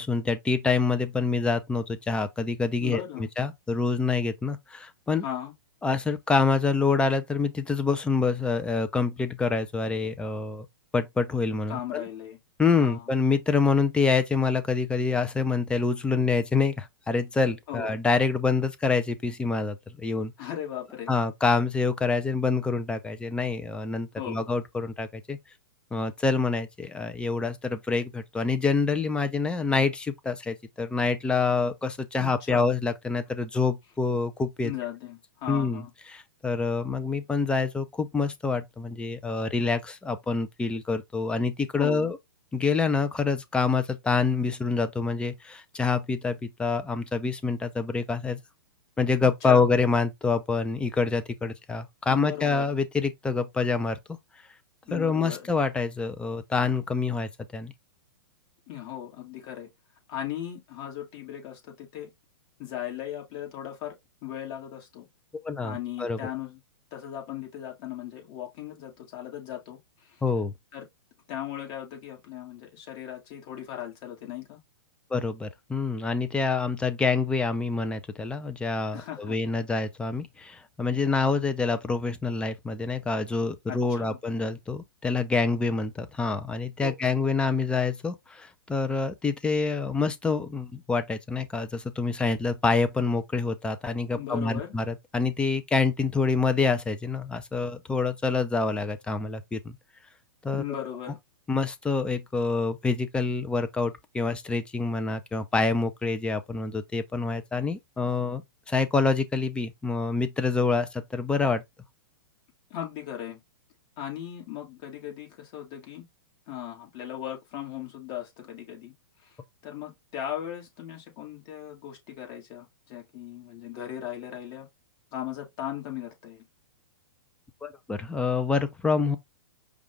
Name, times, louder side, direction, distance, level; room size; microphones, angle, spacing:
voice 1, 0.0-5.2 5.8-10.7 10.9-12.0 12.6-20.3 21.1-25.4 25.9-34.7 35.5-35.8 36.1-42.2 42.5-48.4 49.0-54.0 54.9-57.7 65.4-66.2 70.2-70.5 75.1-99.8 100.4-100.8 101.5-108.4 108.7-111.6 127.6-129.2, left 4 dB, 10° left, 0.5 m, -26 dB
voice 2, 2.8-3.3 5.2-5.5 11.7-12.4 12.8-13.0 17.7-18.0 20.4-21.1 24.2-24.5 32.2-32.7 34.6-35.9 41.8-42.1 49.5-49.7 52.1-52.7 54.9-55.5 58.7-59.7 60.1-62.1 62.6-63.9 64.2-65.1 65.6-66.6 66.9-70.2 70.7-70.9 71.3-74.6 78.9-79.4 83.7-84.2 86.8-87.2 94.1-94.8 100.5-101.2 112.7-113.4 114.0-116.1 116.5-118.9 119.2-119.4 119.6-124.7 125.1-126.4, left 11 dB, 45° left, 2.1 m, -37 dB
5.1 x 2.4 x 3.2 m
hypercardioid pair, 125°, 13 cm